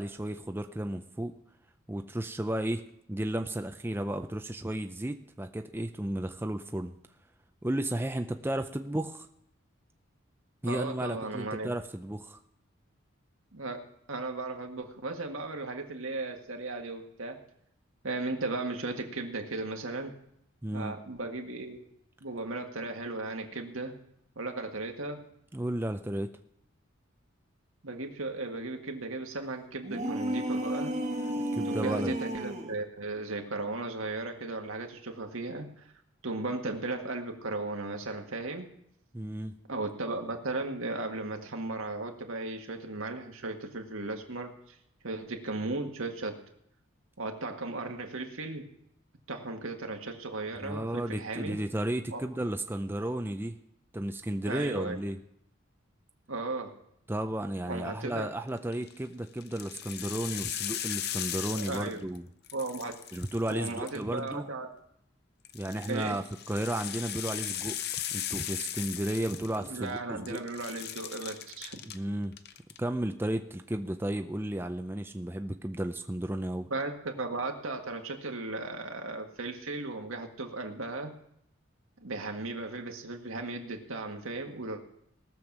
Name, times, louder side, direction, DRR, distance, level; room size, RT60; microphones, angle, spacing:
voice 1, 0.0-1.3 1.9-2.8 3.1-6.9 7.6-9.3 10.6-12.4 20.6-21.0 25.5-26.3 31.5-32.2 39.1-39.5 50.6-53.6 53.9-55.2 57.1-62.3 63.1-64.5 65.5-70.4 71.9-72.3 72.8-76.7, right 1 dB, 10° right, 6 dB, 0.5 m, -33 dB
voice 2, 10.7-11.7 13.5-17.4 18.0-20.1 20.7-21.8 22.2-23.9 24.4-25.2 27.8-31.0 31.6-35.7 36.2-38.7 39.7-44.8 45.0-46.4 47.2-48.6 49.3-51.6 52.1-52.2 54.4-55.0 56.3-56.7 57.7-58.3 61.5-62.0 62.5-63.0 63.5-64.7 65.9-66.2 69.6-71.8 76.7-81.1 82.0-84.9, right 2 dB, 80° right, 3 dB, 1.7 m, -36 dB
sound 1, 29.8-32.8, right 1 dB, 35° right, 1.3 m, -32 dB
sound 2, 58.6-58.9 59.4-62.2 62.4-64.3 65.4-70.0 70.3-72.0 72.3-72.8, left 11 dB, 50° left, 0.6 m, -38 dB
18.5 x 7.1 x 6.0 m, 0.75 s
head